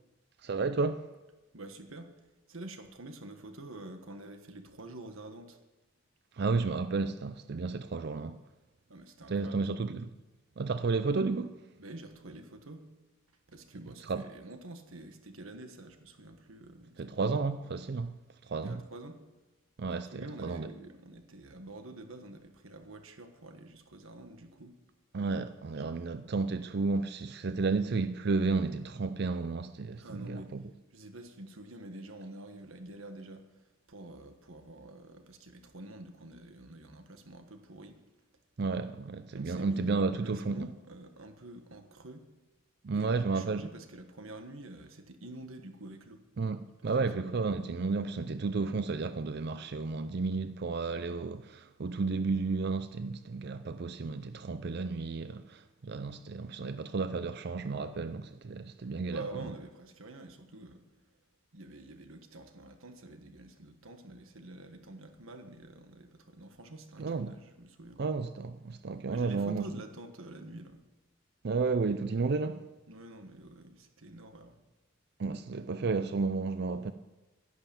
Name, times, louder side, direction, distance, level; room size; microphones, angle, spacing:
voice 1, 0.4-1.1 6.3-8.4 9.3-10.1 10.6-11.6 14.0-14.3 17.0-18.8 19.8-20.7 25.1-30.6 38.6-40.7 42.8-43.7 46.4-59.2 67.0-67.4 68.0-69.8 71.4-72.7 75.2-76.9, right 4 dB, 50° right, 0.4 m, -32 dB
voice 2, 1.5-2.1 2.5-5.6 8.9-9.5 11.8-12.8 13.5-17.4 18.6-19.2 20.1-24.7 30.0-30.5 30.9-33.4 33.9-38.0 39.3-42.2 42.9-46.2 47.2-47.3 59.0-60.8 61.5-68.0 69.1-70.8 72.9-74.5, right 2 dB, 75° right, 1.4 m, -47 dB
11.5 x 11.0 x 7.1 m
head